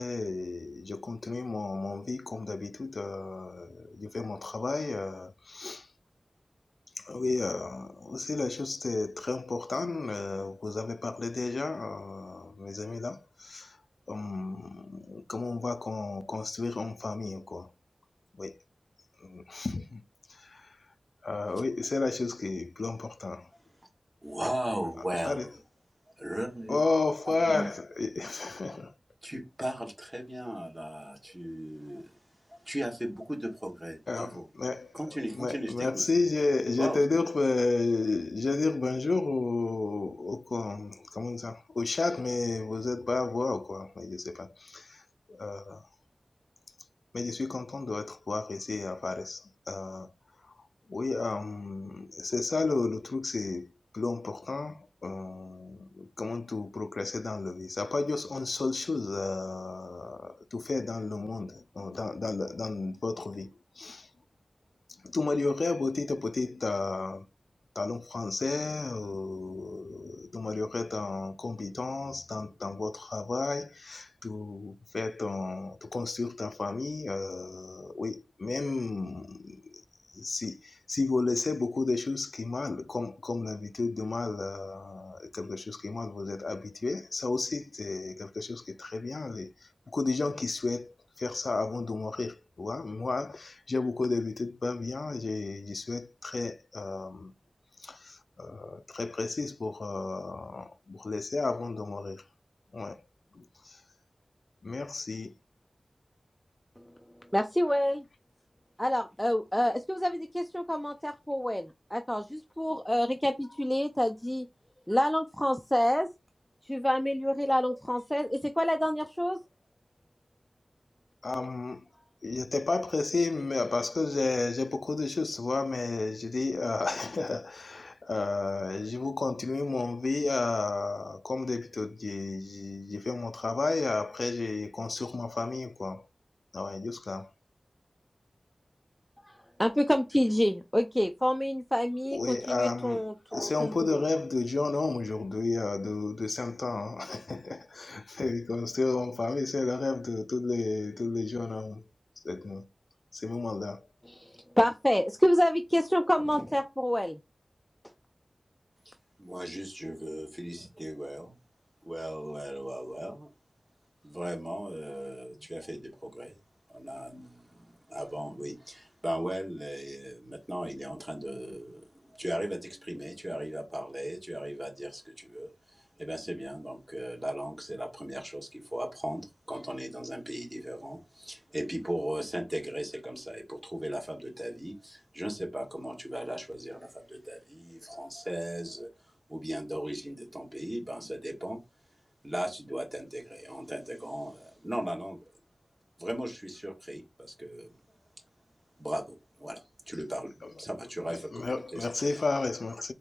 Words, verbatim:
Et je continue mon, mon vie comme d'habitude. Euh, je fais mon travail. Euh, oui, euh, aussi la chose c'est très importante. Euh, vous avez parlé déjà, euh, mes amis là. Hum, comment on va con- construire une famille, quoi. Oui. Euh, oui, c'est la chose qui est plus importante. Wow, well. Allez. Really? Oh, frère. Tu parles très bien, là. Tu, tu as fait beaucoup de progrès. Bravo. Euh, mais, continue, continue. Mais, merci. Je, je wow. te dire, euh, je vais dire bonjour au, au, comment ça, au chat, mais vous n'êtes pas à voir, quoi. Mais je ne sais pas. Euh, mais je suis content d'être voir ici à Paris. Euh, oui, euh, c'est ça le, le truc, c'est plus important. Euh, comment tu progresser dans la vie. Ça n'a pas juste une seule chose euh, tu fais dans le monde, dans, dans, le, dans votre vie. Tu améliorer peut-être peut-être euh, ta langue française, euh, tu améliorer ta compétence dans, dans votre travail, tu fais ton, tu construire ta famille. Euh, oui, même si, si vous laissez beaucoup de choses qui mal, comme, comme l'habitude de mal, euh, quelque chose qui mal, vous êtes habitué, ça aussi c'est quelque chose qui est très bien. Les, beaucoup de gens qui souhaitent faire ça avant de mourir. Ouais? Moi, j'ai beaucoup d'habitudes pas bien, je, je souhaite très, euh, euh, très précise pour, euh, pour laisser avant de mourir. Ouais. Merci. Merci, Wayne. Alors, euh, euh, est-ce que vous avez des questions, commentaires pour Wayne? Attends, juste pour euh, récapituler, tu as dit la langue française, tu vas améliorer la langue française. Et c'est quoi la dernière chose? Um, je n'étais pas précis, mais parce que j'ai, j'ai beaucoup de choses, tu vois, mais je dis, euh, euh, je vais continuer mon vie euh, comme d'habitude. J'ai, j'ai, j'ai fait mon travail, après j'ai construit ma famille, quoi. Ouais, juste là. Un peu comme T J. Ok, former une famille, oui, continuer euh, ton, ton... C'est un peu de rêve de jeune homme aujourd'hui, euh, de, de cinq ans. Construire une famille, c'est le rêve de tous les, tous les jeunes hommes. Ces moments-là. Parfait. Est-ce que vous avez des questions, commentaires pour Well? Moi, juste, je veux féliciter Well. Well, well, well, well. Vraiment, euh, tu as fait des progrès. On a... Avant, oui. Ben Well, euh, maintenant, il est en train de... Tu arrives à t'exprimer, tu arrives à parler, tu arrives à dire ce que tu veux. Eh bien, c'est bien. Donc, euh, la langue, c'est la première chose qu'il faut apprendre quand on est dans un pays différent. Et puis, pour euh, s'intégrer, c'est comme ça. Et pour trouver la femme de ta vie, je ne sais pas comment tu vas la choisir, la femme de ta vie, française ou bien d'origine de ton pays. Ben, ça dépend. Là, tu dois t'intégrer. En t'intégrant... Euh, non, la langue, vraiment, je suis surpris parce que... Bravo. Voilà. Tu le parles. Ça va, tu rêves. Merci, Fares. Merci.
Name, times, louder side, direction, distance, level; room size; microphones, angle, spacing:
voice 1, 0.0-5.9 7.0-13.8 14.1-17.7 18.4-18.5 19.2-20.0 20.3-20.8 21.2-23.5 25.2-25.5 26.7-28.9 34.1-35.0 35.4-45.0 45.3-45.8 47.1-50.1 50.9-63.5 63.8-64.1 65.1-67.2 67.8-79.8 80.1-89.5 89.9-97.3 97.8-102.2 102.7-103.1 103.4-103.8 104.6-105.3 121.2-121.8 122.2-136.1 136.5-137.3 142.1-143.0 143.3-151.8 152.2-152.6 153.1-153.8 201.3-202.9, left 3 dB, 75° left, 0.4 m, -32 dB
voice 2, 24.2-25.6 26.2-26.8 27.3-27.7 29.2-32.2 32.5-34.5 34.9-36.0 36.8-37.0 158.8-158.9 159.2-161.4 161.8-163.3 164.0-166.4 166.7-188.9 189.3-191.6 192.2-195.2 196.0-197.7 198.8-202.2, right 1 dB, 25° right, 1.6 m, -37 dB
voice 3, 107.3-108.0 108.8-114.5 114.9-116.1 116.6-119.4 139.2-144.0 154.1-157.2, equal, 10° left, 0.4 m, -28 dB
4.0 x 2.7 x 3.6 m
wide cardioid pair, 45°, 0 cm